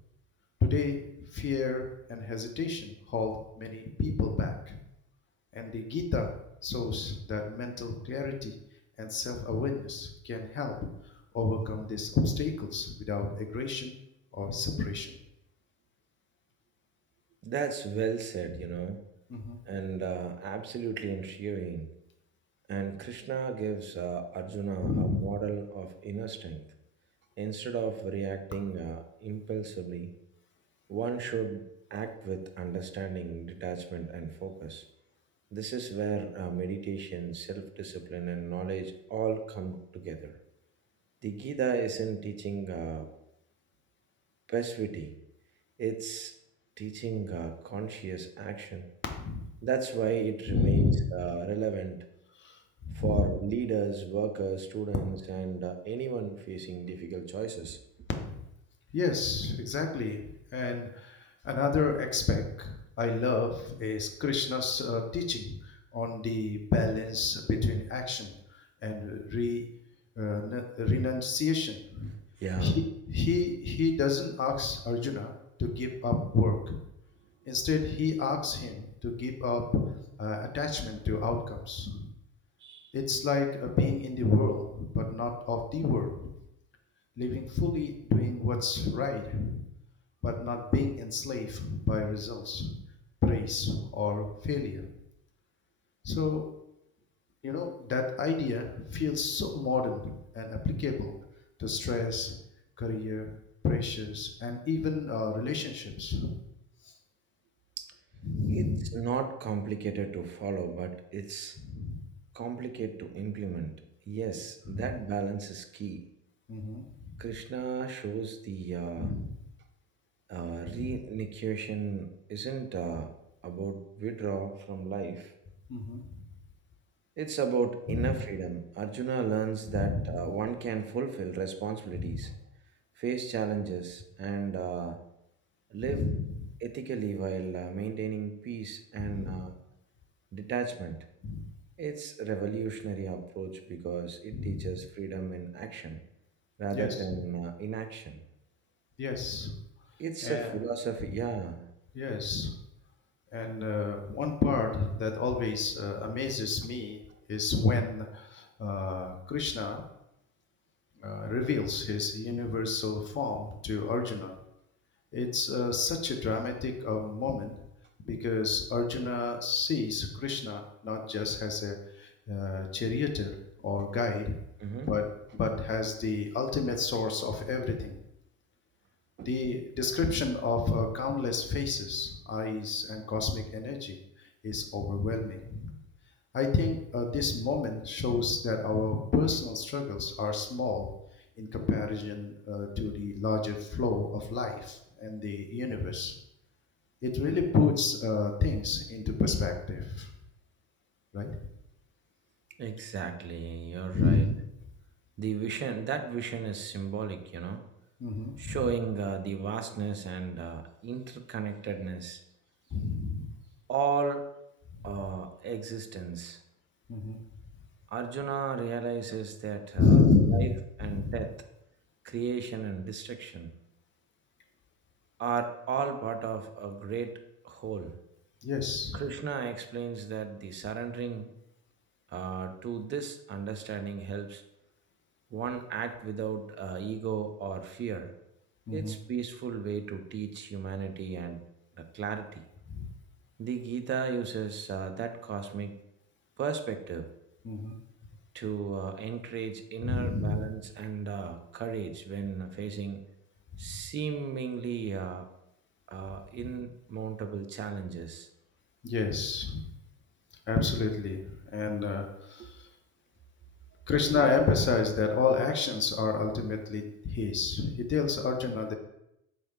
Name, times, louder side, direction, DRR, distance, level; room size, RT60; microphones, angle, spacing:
voice 1, 0.6-1.0 1.3-4.8 5.5-6.3 6.6-8.5 9.0-10.8 11.3-13.9 14.3-15.1 19.3-19.6 24.8-25.3 49.1-49.5 50.5-51.0 52.4-52.6 52.8-53.3 58.1-58.4 58.9-60.2 60.5-69.6 70.2-72.1 72.6-72.8 73.1-75.3 75.6-76.8 77.5-79.8 80.2-82.1 82.9-86.3 87.2-89.6 90.2-92.8 93.2-94.9 96.0-96.4 97.4-101.1 101.6-102.3 102.8-103.3 103.6-106.4 106.8-106.9 108.2-108.9 111.7-112.0 114.7-114.9 116.5-116.8 119.0-119.3 120.8-120.9 125.7-126.2 127.9-128.1 129.7-130.0 131.9-132.2 135.9-136.5 139.0-139.4 141.2-141.5 144.3-144.7 146.7-147.0 149.0-149.6 150.2-150.6 151.9-152.5 153.3-157.0 157.3-159.8 161.0-164.3 165.1-167.5 168.0-173.3 173.6-174.4 174.9-175.0 175.3-177.9 179.3-185.7 186.3-190.9 191.4-196.1 197.0-200.1 201.1-201.3 203.9-204.4 208.0-208.6 212.7-213.3 214.8-214.9 216.9-217.2 219.8-220.5 220.9-221.1 228.4-229.0 238.7-239.0 242.7-242.9 247.4-247.8 249.8-250.5 253.7-253.8 258.8-259.7 260.5-262.7 263.9-268.7, left 4 dB, 30° left, 5 dB, 0.6 m, -30 dB
voice 2, 17.4-19.0 19.7-21.9 22.7-26.6 27.4-30.1 30.9-31.6 31.9-34.8 35.5-40.4 41.2-43.1 44.5-45.1 45.8-46.3 46.8-48.9 49.6-52.1 52.9-57.8 72.4-72.8 82.6-82.9 107.8-107.9 108.5-111.6 112.3-113.7 114.1-116.1 117.2-119.1 120.3-123.1 123.4-125.3 127.2-132.3 133.0-135.0 135.7-136.1 136.6-139.6 140.3-141.0 141.8-146.0 146.6-148.2 150.0-151.7 174.6-174.9 179.2-179.3 202.6-204.3 205.2-207.6 208.4-212.2 213.7-214.2 214.8-216.4 217.9-220.5 220.8-221.3 222.0-223.5 225.2-227.2 227.4-227.9 228.9-231.3 232.1-234.4 235.3-238.1 238.7-241.4 241.8-242.4 243.4-245.7 246.4-247.1 248.3-253.0 253.6-255.3 255.9-258.3 262.4-262.5, right 7 dB, 30° right, 8 dB, 0.5 m, -34 dB
4.0 x 3.1 x 3.0 m, 0.82 s
figure-of-eight pair, 60°, 42 cm